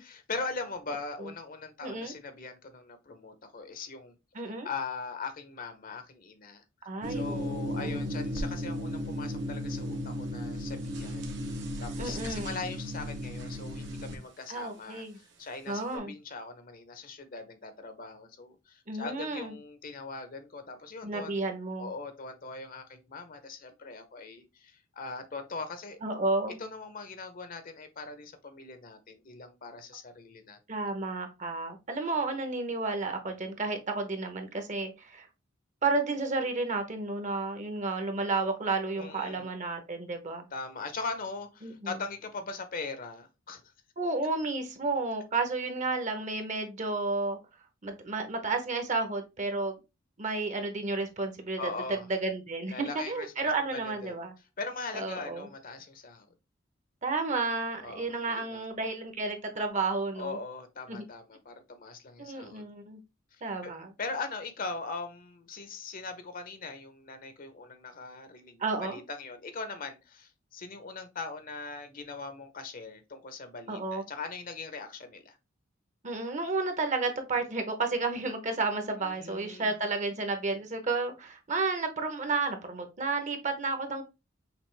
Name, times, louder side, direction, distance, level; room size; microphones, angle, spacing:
voice 1, 0.0-4.1 4.6-6.6 7.1-21.3 21.8-26.0 26.6-30.6 38.9-39.5 40.5-43.7 51.6-52.1 52.7-54.2 54.6-56.3 57.8-58.6 60.2-62.7 63.6-63.7 64.0-75.4 79.0-79.7, left 4 dB, 45° left, 0.8 m, -40 dB
voice 2, 1.8-2.1 4.3-4.7 6.8-8.0 12.0-12.5 14.5-15.2 15.7-16.1 18.9-19.5 21.0-21.9 26.0-26.6 30.7-35.3 35.8-40.5 41.6-41.9 44.0-47.4 47.8-49.8 50.2-51.7 52.1-54.3 54.9-55.5 57.0-60.4 60.9-61.0 62.2-63.0 63.4-63.9 68.6-69.0 73.7-74.0 76.0-84.0, right 3 dB, 40° right, 0.9 m, -32 dB
sound 1, 7.0-14.2, equal, 65° right, 1.0 m, -35 dB
6.0 x 2.5 x 3.2 m
head